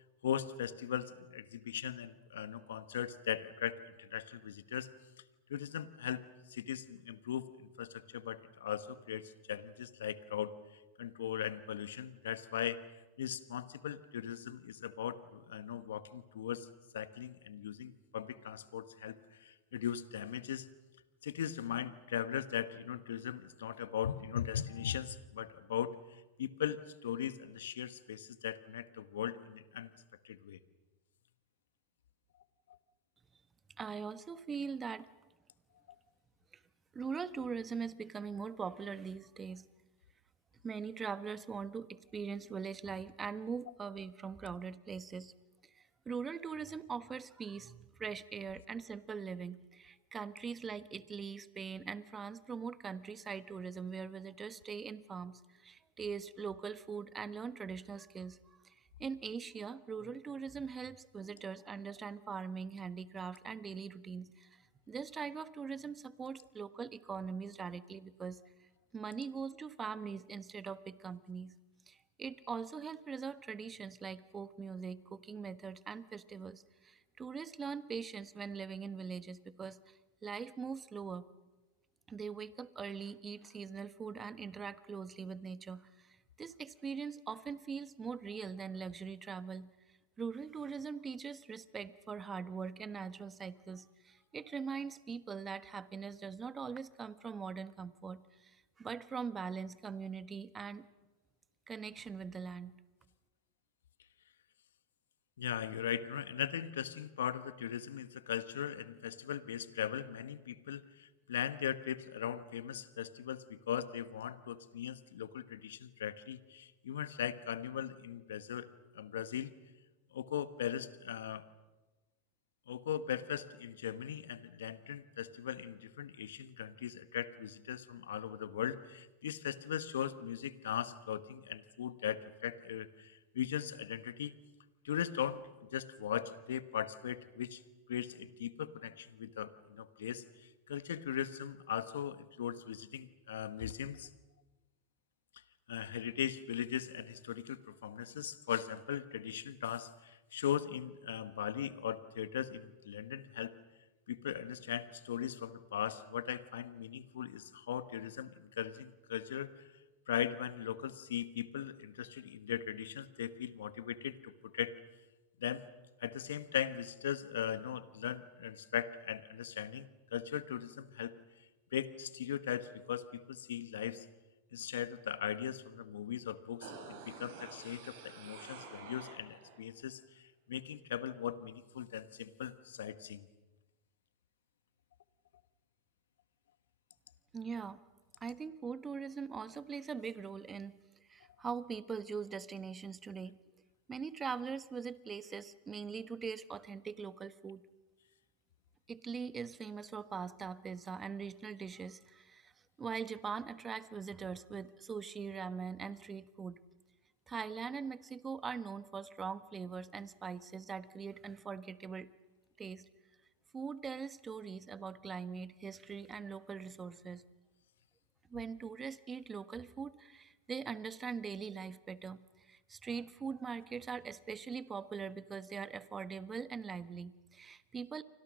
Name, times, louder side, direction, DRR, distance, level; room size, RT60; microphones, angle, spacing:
voice 1, 0.2-4.9 5.5-6.2 6.5-10.5 11.0-12.9 13.2-16.7 16.9-20.7 21.2-29.9 30.2-30.6 105.4-118.7 118.9-119.5 120.1-121.4 122.7-134.3 134.8-135.4 135.7-137.6 137.9-144.1 145.7-153.5 154.1-159.5 160.1-164.8 165.4-165.7 166.0-171.1 171.7-174.1 174.5-183.2, left 10 dB, 85° left, 13 dB, 1.3 m, -39 dB
voice 2, 33.8-35.1 36.9-39.6 40.6-45.3 45.6-58.7 59.0-64.6 64.9-68.4 68.9-71.6 71.9-81.3 82.1-89.7 90.2-100.8 101.7-102.8 187.3-187.8 188.2-190.8 191.1-193.4 193.9-197.6 198.9-202.5 202.8-206.6 207.3-212.1 212.6-212.8 213.5-217.3 218.3-228.0, right 6 dB, 25° right, 13 dB, 1.4 m, -42 dB
sound 1, 176.6-179.6 179.9-180.0, right 5 dB, 70° right, 7.3 m, -50 dB
30.0 x 25.0 x 6.4 m, 1.1 s
hypercardioid pair, 105°, 0 cm